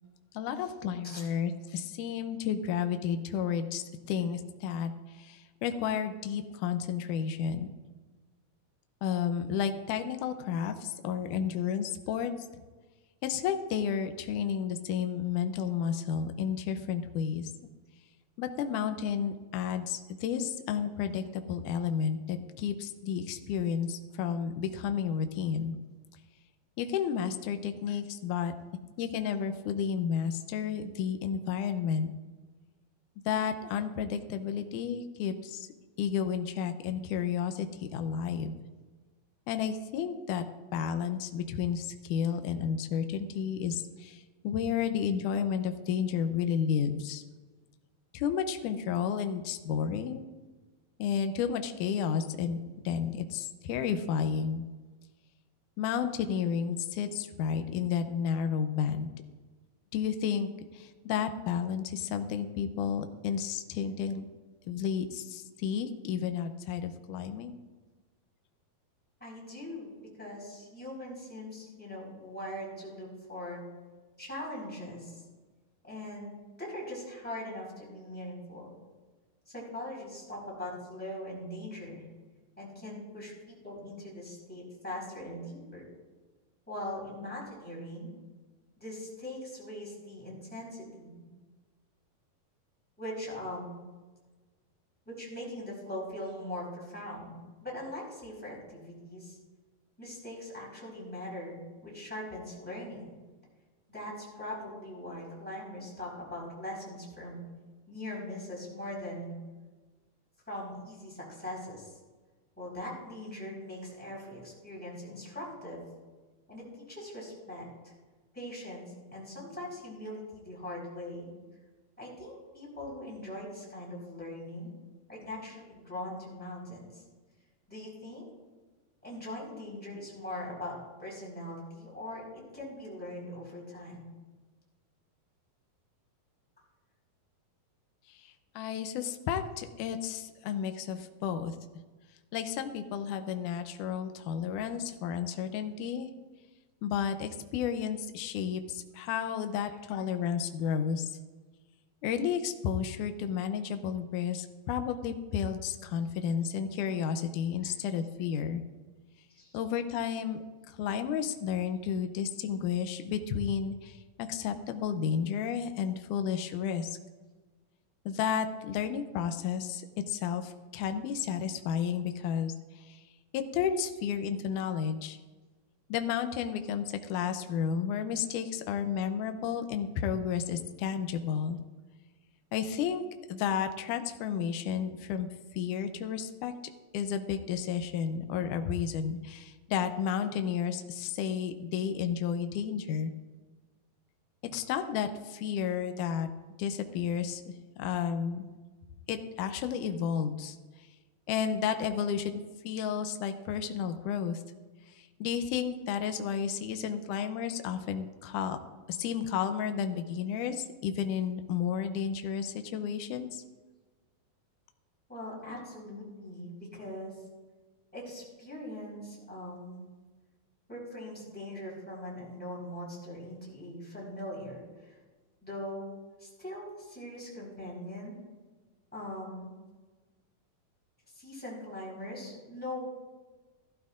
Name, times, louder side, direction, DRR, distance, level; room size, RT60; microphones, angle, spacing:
voice 1, 0.3-7.7 9.0-12.3 13.2-17.5 18.4-25.8 26.8-28.5 29.0-32.1 33.3-35.7 36.0-38.6 39.5-40.5 40.7-47.2 48.1-50.2 51.0-52.6 52.9-54.6 55.8-59.1 59.9-64.3 64.7-67.6 138.1-138.3 138.6-141.6 142.3-146.1 146.8-151.1 152.0-158.6 159.5-160.4 160.7-166.9 168.1-173.0 173.3-175.2 175.9-181.6 182.5-183.0 183.3-185.3 185.5-186.5 186.9-193.1 194.4-196.3 196.6-198.5 199.1-200.6 201.3-202.3 202.6-204.4 204.9-208.6 208.9-213.4, left 8 dB, 75° left, 7 dB, 1.9 m, -32 dB
voice 2, 69.2-69.9 70.2-73.6 74.2-75.2 75.8-78.7 79.5-82.0 82.6-85.9 86.7-88.1 88.8-91.2 93.0-93.8 95.1-99.4 100.0-101.6 101.8-103.1 103.9-107.4 107.9-109.3 110.5-112.0 112.6-115.8 116.5-117.9 118.3-121.3 122.0-124.7 125.1-127.0 127.7-128.3 129.0-134.1 149.7-149.8 157.6-157.7 159.3-159.6 173.9-174.0 215.1-217.1 217.9-219.8 220.7-225.0 225.4-225.9 226.2-228.2 228.9-229.5 231.1-232.9, left 1 dB, 5° left, -5 dB, 4.1 m, -41 dB
16.5 x 12.0 x 2.5 m, 1.3 s
omnidirectional pair, 4.2 m